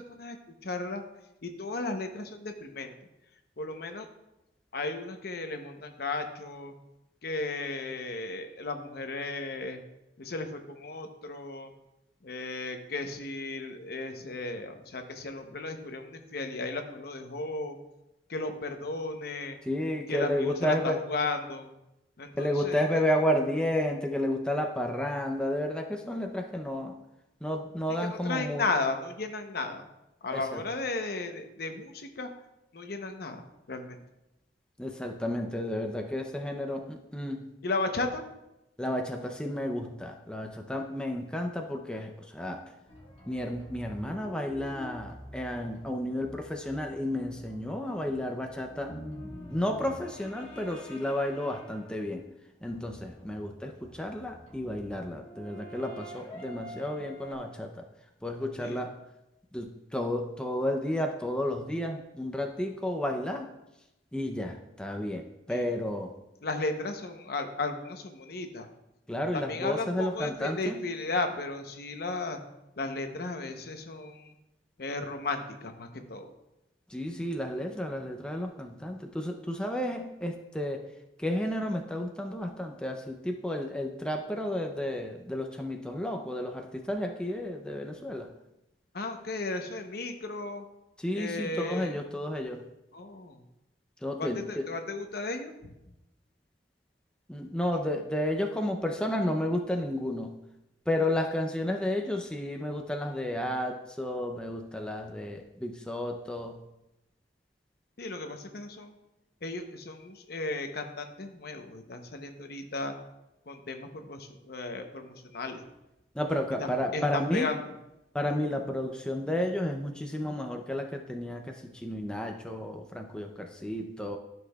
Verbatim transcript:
pones a escucharla y todas las letras son deprimentes. Por lo menos hay unas que le montan cacho, que la mujer eh, se le fue con otro, eh, que si, es, eh, o sea, que si al hombre lo descubrió una infidelidad y la mujer lo dejó, que lo perdone, Sí, que que el le amigo se la gusta es, está be- jugando. que le gusta es Entonces, beber aguardiente, que le gusta la parranda. De verdad que son letras que no, no, no sí que dan no como traen muy... nada, no llenan nada. A la hora Exacto. de, de- de- de música, no llenan nada, realmente. Exactamente, de verdad que ese género... mm, mm. ¿Y la bachata? La bachata sí me gusta. La bachata me encanta porque, o sea, mi, her- mi hermana baila en- a un nivel profesional y me enseñó a bailar bachata. No profesional, pero sí la bailo bastante bien. Entonces, me gusta escucharla y bailarla. De verdad que la paso demasiado bien con la bachata. Puedo Sí. escucharla de- todo, todo el día, todos los días, un ratico, bailar y ya, está bien. Pero, Las letras son, al- algunas son bonitas. claro, y las También hablan voces de los poco de, fi- de cantantes. infidelidad, pero sí la- las letras a veces son eh, románticas más que todo. Sí, sí, las letras, las letras de los cantantes. ¿Tú, sa- tú sabes este, qué género me está gustando bastante? Así tipo el, el trap, pero de, de, de los chamitos locos, de los artistas de aquí de, de Venezuela. Ah, ok, eso de micro. Sí, sí, todos eh, ellos, todos ellos. oh, Todo ¿cuál te, te- cuál te gusta de ellos? No, de, de ellos como personas no me gusta ninguno. Pero las canciones de ellos sí me gustan las de Atso, me gustan las de Big Soto. Sí, lo que pasa es que no son, ellos son eh, cantantes nuevos, están saliendo ahorita con temas propos- eh, promocionales. No, pero ca- Están, para, para están mí, pegando. para mí la producción de ellos es muchísimo mejor que la que tenía casi Chino y Nacho, Franco y Oscarcito.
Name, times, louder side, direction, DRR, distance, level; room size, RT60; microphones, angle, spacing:
voice 1, 0.1-1.0 1.4-2.9 3.6-4.1 4.7-6.7 7.2-9.8 10.2-11.7 12.2-17.8 18.3-19.6 20.1-21.7 22.2-23.0 28.0-29.9 30.2-32.3 32.7-34.0 37.6-38.2 58.6-58.9 65.5-65.7 66.4-68.7 69.3-72.4 72.8-74.3 74.8-76.3 88.9-90.6 91.1-92.0 92.9-93.4 94.2-95.9 108.0-108.9 109.4-112.9 113.5-115.6 116.6-117.5, left 3 dB, 60° left, 6 dB, 0.8 m, -35 dB
voice 2, 19.7-21.0 22.4-27.0 27.4-28.7 30.3-30.6 34.8-37.5 38.8-42.6 43.3-48.9 49.5-52.2 52.6-57.8 58.2-58.9 59.5-63.5 64.1-66.1 69.1-70.8 76.9-80.8 81.2-88.3 91.0-92.7 94.0-94.6 97.3-100.4 100.9-106.6 116.1-117.5 118.1-124.2, left 1 dB, 5° left, 3 dB, 0.5 m, -32 dB
sound 1, 42.9-52.0 52.7-57.3, equal, 30° left, 1.7 m, -47 dB
13.0 x 6.0 x 2.3 m, 0.91 s
head